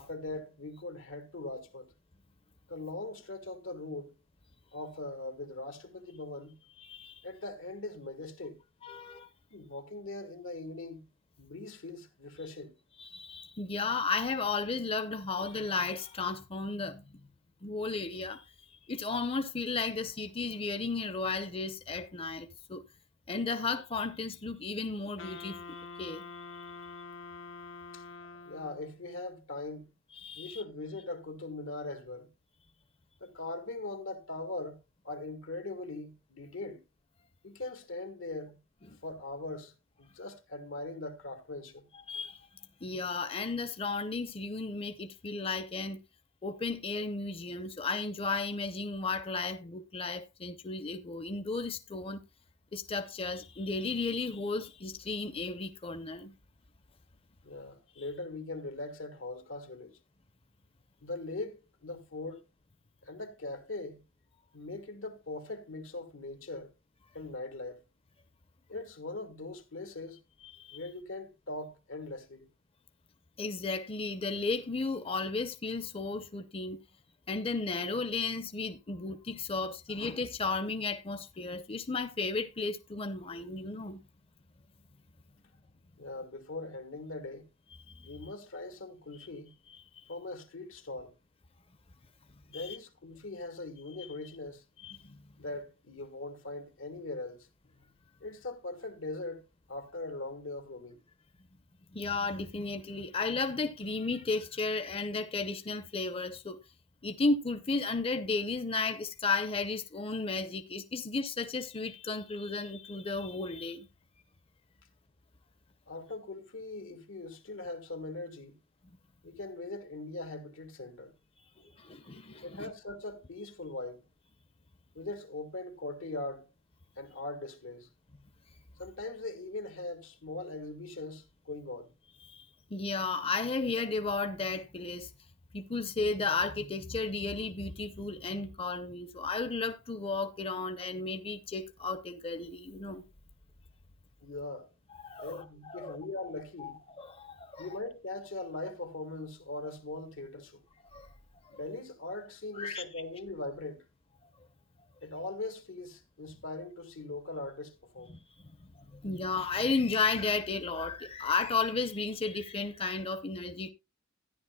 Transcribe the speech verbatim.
After that, we could head to Rajpath. The long stretch of the road of uh, with Rashtrapati Bhavan at the end is majestic. Walking there in the evening breeze feels refreshing. Yeah, I have always loved how the lights transform the whole area. It almost feels like the city is wearing a royal dress at night. So, and the hug fountains look even more beautiful. Okay. Yeah, if we have time, we should visit a Qutub Minar as well. The carving on the tower are incredibly detailed. You can stand there for hours just admiring the craftsmanship. Yeah, and the surroundings ruin make it feel like an open air museum. So I enjoy imagining what life book life centuries ago in those stone structures. Delhi really holds history in every corner. Yeah. Later, we can relax at Haus Khas village. The lake, the fort, and the cafe make it the perfect mix of nature and nightlife. It's one of those places where you can talk endlessly. Exactly. The lake view always feels so shooting, and the narrow lanes with boutique shops create a charming atmosphere. So it's my favorite place to unwind, you know. Yeah, before ending the day, we must try some kulfi from a street stall. Delhi's kulfi has a unique richness that you won't find anywhere else. It's the perfect dessert after a long day of roaming. Yeah, definitely. I love the creamy texture and the traditional flavors. So eating kulfis under Delhi's night sky had its own magic. It, it gives such a sweet conclusion to the whole day. After kulfi, if you still have some energy, we can visit India Habitat Center. It has such a peaceful vibe with its open courtyard and art displays. Sometimes they even have small exhibitions going on. Yeah, I have heard about that place. People say the architecture really beautiful and calming. So I would love to walk around and maybe check out a gallery, you know. Yeah, and if we are lucky, we might catch a live performance or a small theater show. Delhi's art scene is surprisingly vibrant. It always feels inspiring to see local artists perform. Yeah, I enjoy that a lot. Art always brings a different kind of energy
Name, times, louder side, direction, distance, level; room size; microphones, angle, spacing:
voice 1, 0.0-1.9 2.7-4.1 4.7-6.6 7.2-8.6 9.5-11.1 11.4-12.8 27.9-28.0 28.4-29.9 30.3-32.3 33.2-36.8 37.4-38.6 39.0-39.7 40.0-41.9 57.4-60.0 61.0-62.4 63.0-64.0 64.5-66.7 67.1-67.8 68.7-70.2 70.7-72.5 86.0-87.5 88.0-89.5 90.1-91.1 92.5-94.6 95.4-97.5 98.2-99.4 99.7-101.0 115.9-118.5 119.2-121.1 122.4-124.0 124.9-126.5 127.0-127.9 128.8-131.9 144.2-144.7 145.2-146.8 147.6-150.6 151.5-153.8 155.0-158.1, left 2 dB, 90° left, 1.7 m, -41 dB
voice 2, 6.8-7.2 8.8-9.3 13.0-17.0 17.6-18.5 18.9-22.8 23.3-26.6 30.1-30.6 38.9-39.0 41.9-42.5 42.8-46.0 46.4-52.2 52.7-56.3 70.4-70.8 73.4-76.8 77.3-84.0 87.9-88.3 89.2-89.3 89.9-90.1 92.5-92.8 94.8-95.2 101.9-106.6 107.0-113.9 121.8-122.7 132.2-132.4 132.7-135.1 135.5-143.0 144.9-146.0 146.6-147.7 150.9-151.1 152.5-152.8 158.1-158.2 158.6-163.7, left 3 dB, 30° left, 0.6 m, -34 dB
Wind instrument woodwind instrument, 25.2-29.0, left 4 dB, 70° left, 0.8 m, -46 dB
13.5 x 10.5 x 2.3 m
head